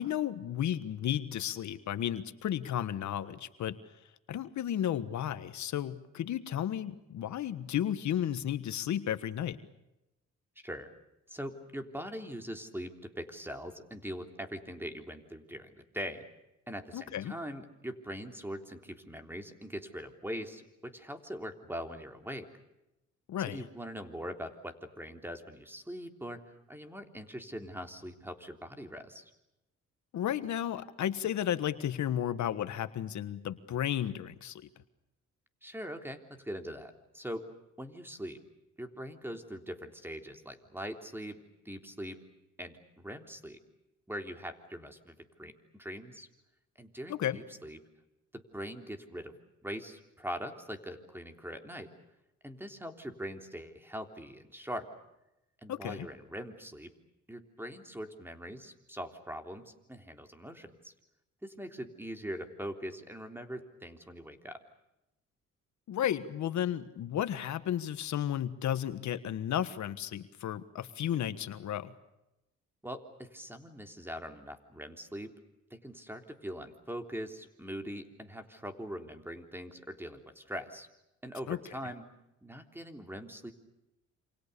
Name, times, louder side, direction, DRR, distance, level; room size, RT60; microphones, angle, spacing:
voice 1, 0.0-3.8 4.3-9.6 16.9-17.4 23.3-23.6 30.1-34.7 47.1-47.4 55.7-56.1 65.9-71.9 81.5-81.6, left 10 dB, 70° left, 12 dB, 1.5 m, -33 dB
voice 2, 10.6-10.9 11.3-16.2 16.7-22.5 23.4-29.3 35.6-37.5 37.8-38.4 38.8-42.2 42.6-43.6 44.1-46.3 46.8-47.8 48.3-49.4 49.6-51.9 52.4-54.9 55.6-56.9 57.3-60.9 61.4-64.6 72.8-75.3 75.7-80.9 81.2-82.1 82.4-83.5, equal, 5° right, 6 dB, 3.5 m, -42 dB
28.5 x 27.0 x 6.9 m, 0.92 s
cardioid pair, 90°, 30 cm